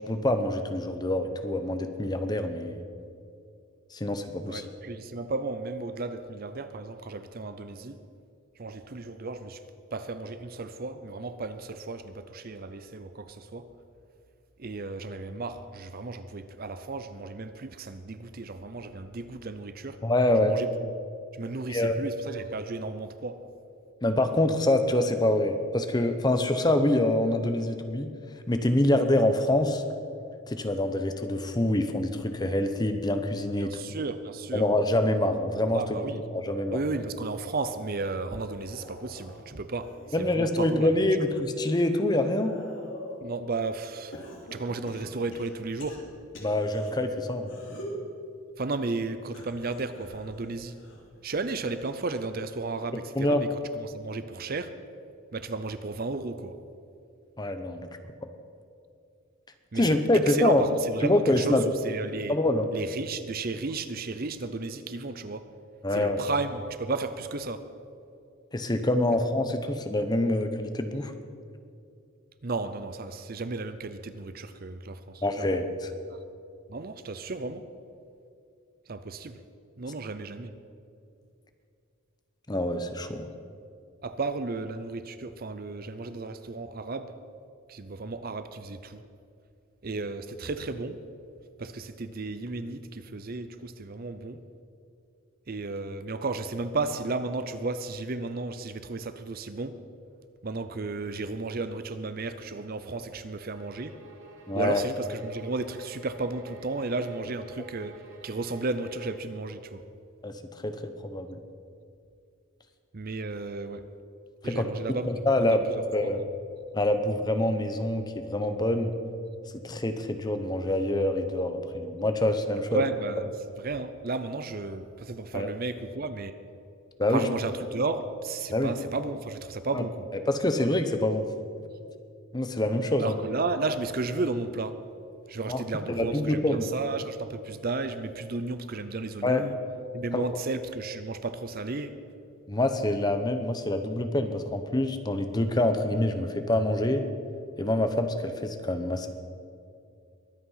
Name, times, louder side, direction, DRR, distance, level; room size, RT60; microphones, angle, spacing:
voice 1, 0.0-2.8 3.9-4.6 20.0-20.5 21.7-22.0 24.0-28.1 28.5-29.8 30.5-33.7 34.5-36.0 36.5-36.8 40.1-42.6 46.4-47.5 53.2-53.4 57.4-57.9 59.7-60.6 61.0-61.6 62.3-62.7 65.8-66.2 68.5-71.1 75.2-75.7 82.5-83.2 104.5-104.8 110.2-110.3 110.6-111.4 114.4-114.7 115.1-115.6 115.9-116.2 116.7-118.9 119.6-122.8 125.3-125.5 127.0-127.2 128.5-128.7 129.7-129.8 130.3-131.3 132.3-133.2 135.5-135.6 135.9-136.7 139.2-139.4 140.1-140.3 142.5-147.0 147.6-149.1, left 1 dB, 20° left, 8 dB, 0.8 m, -26 dB
voice 2, 4.4-8.0 8.6-9.6 9.9-13.7 14.6-20.0 20.4-20.9 21.3-23.5 33.6-34.7 35.7-36.2 36.7-41.0 43.2-44.2 44.5-46.1 48.6-50.8 51.2-53.5 53.7-54.8 55.3-56.6 59.7-59.9 60.3-62.4 62.7-65.5 65.9-67.7 72.4-75.6 76.1-76.2 76.7-77.7 78.9-79.4 79.8-80.5 84.0-87.1 87.7-89.0 89.8-91.0 91.6-94.4 95.5-99.8 100.4-104.0 104.5-109.8 112.9-113.9 114.4-115.1 115.4-116.3 122.7-126.4 127.1-130.1 133.0-134.8 135.3-139.6 139.9-142.0, right 3 dB, 40° right, 11 dB, 0.6 m, -33 dB
sound 1, 38.5-40.8 41.3-43.3 44.1-46.9 47.4-48.0 49.2-52.1 52.5-52.9 54.1-54.2, equal, 55° left, 3.0 m, -45 dB
sound 2, 103.5-109.3, right 2 dB, 65° right, 2.6 m, -50 dB
22.5 x 8.6 x 5.7 m, 2.5 s
head